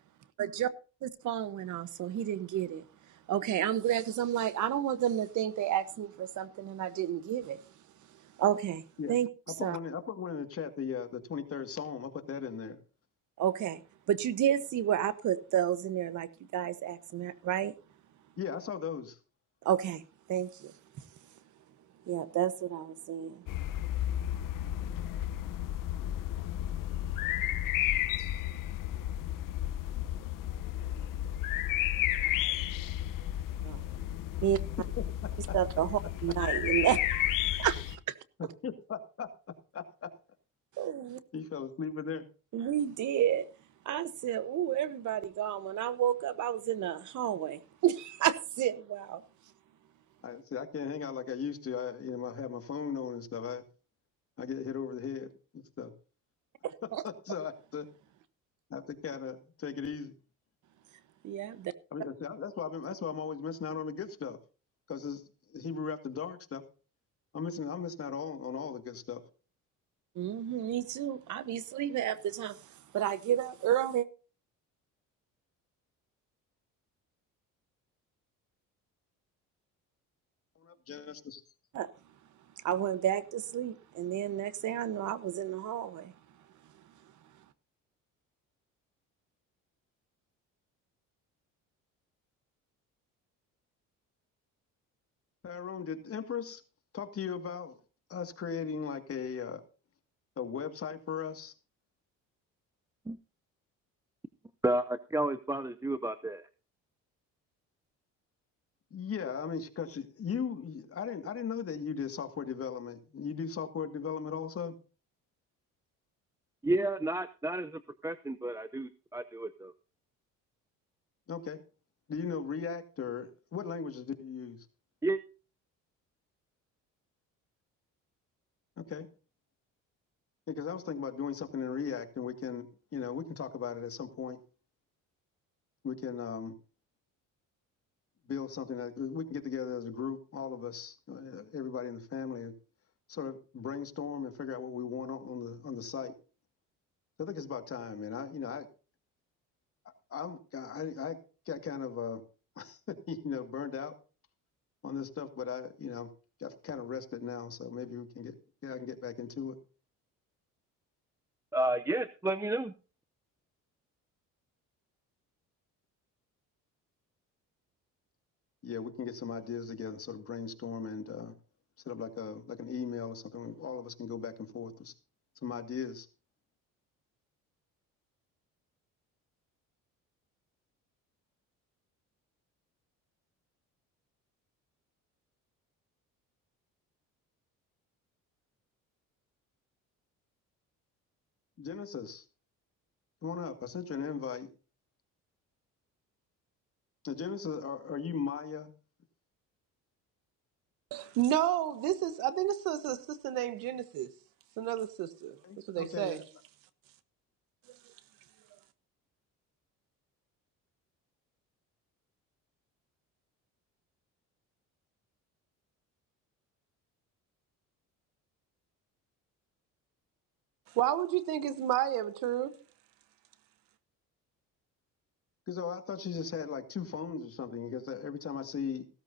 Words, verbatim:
But Joe's phone went off, so he didn't get it. Okay, I'm glad because I'm like, I don't want them to think they asked me for something and I didn't give it. Okay, yeah. Thank you, I sir. Put in, I put one in the chat, the uh, the twenty-third Psalm. I put that in there. Okay, but you did see where I put those in there, like you guys asked me, right? Yeah, I saw those. Okay, thank you. Yeah, that's what I was saying. Me and stuff the whole night in that. You fell asleep in there? We did. I said, ooh, everybody gone. When I woke up, I was in the hallway. I said, wow. I see. I can't hang out like I used to. I, you know, I have my phone on and stuff. I, I get hit over the head and stuff. So I have to, I have to kind of take it easy. Yeah. That, I mean, that's why I've been, that's why I'm always missing out on the good stuff, because it's Hebrew After Dark stuff. I'm missing. I'm missing out on on all the good stuff. Mm-hmm, me too. I be sleeping after time, but I get up early. Genesis. I went back to sleep, and then next thing I know, I was in the hallway. Tyrone, did Empress talk to you about us creating like a uh, a website for us? Uh, she always bothers you about that. Yeah, I mean, because you, I didn't, I didn't know that you did software development. You do software development also? Yeah, not not as a profession, but I do, I do it though. Okay. Do you know React, or what languages do you use? Yeah. Okay. Because I was thinking about doing something in React, and we can, you know, we can talk about it at some point. We can um, build something that we can get together as a group, all of us, everybody in the family, and sort of brainstorm and figure out what we want on, on the on the site. I think it's about time, and I, you know, I, I'm, I, I got kind of, uh, you know, burned out on this stuff, but I, you know, got kind of rested now, so maybe we can get, yeah, I can get back into it. Uh, yes, let me know. Yeah, we can get some ideas together, sort of brainstorm, and uh, set up like a like an email or something. All of us can go back and forth with some ideas. Genesis, come on up. I sent you an invite. Now, Genesis, are, are you Maya? No, this is, I think it's a, a sister named Genesis. It's another sister. That's what they okay. say. Why would you think it's Maya, true? Because oh, I thought she just had like two phones or something. Because every time I see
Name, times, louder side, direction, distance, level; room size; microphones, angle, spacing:
voice 1, 0.4-0.7 1.0-2.8 3.3-7.6 8.4-8.8 9.1-9.3 9.6-9.8 13.4-13.8 14.1-17.7 19.6-20.0 20.3-20.7 22.1-23.5 33.6-33.8 34.4-34.6 35.5-38.0 40.8-41.2 42.5-43.5 43.8-49.2 56.6-57.0 61.2-61.7 70.2-72.6 72.9-74.1 81.7-81.9 82.6-86.1, right 11 dB, 60° right, 1.1 m, -31 dB
voice 2, 9.6-12.8 18.4-19.2 35.5-35.6 38.4-39.3 39.7-40.1 41.3-42.3 50.2-53.6 54.4-55.9 57.0-57.9 58.7-60.2 61.9-64.4 64.9-65.2 65.5-66.6 67.3-69.2 80.6-81.4 95.4-96.6 96.9-97.8 98.1-99.6 100.4-101.5 108.9-114.8 121.3-121.6 122.1-124.6 128.8-129.1 130.5-132.7 132.9-134.4 135.8-136.5 138.3-142.5 143.1-146.1 147.2-148.7 150.1-151.2 151.5-152.2 152.6-153.9 154.8-156.1 156.4-158.4 158.6-159.6 168.6-171.3 171.9-174.9 175.4-176.1 191.6-192.2 193.2-194.5 197.0-198.7 205.4-206.2 225.5-228.9, left 7 dB, 45° left, 2.1 m, -37 dB
sound 1, 23.5-38.0, left 13 dB, 70° left, 0.9 m, -32 dB
voice 3, 104.6-106.5 116.6-119.7 125.0-125.2 161.5-162.7, right 1 dB, 10° right, 0.6 m, -31 dB
voice 4, 200.9-204.1 204.6-205.4 205.7-206.2 220.7-222.6, right 12 dB, 80° right, 1.1 m, -31 dB
16.0 x 13.5 x 2.7 m
cardioid pair, 100°, 33 cm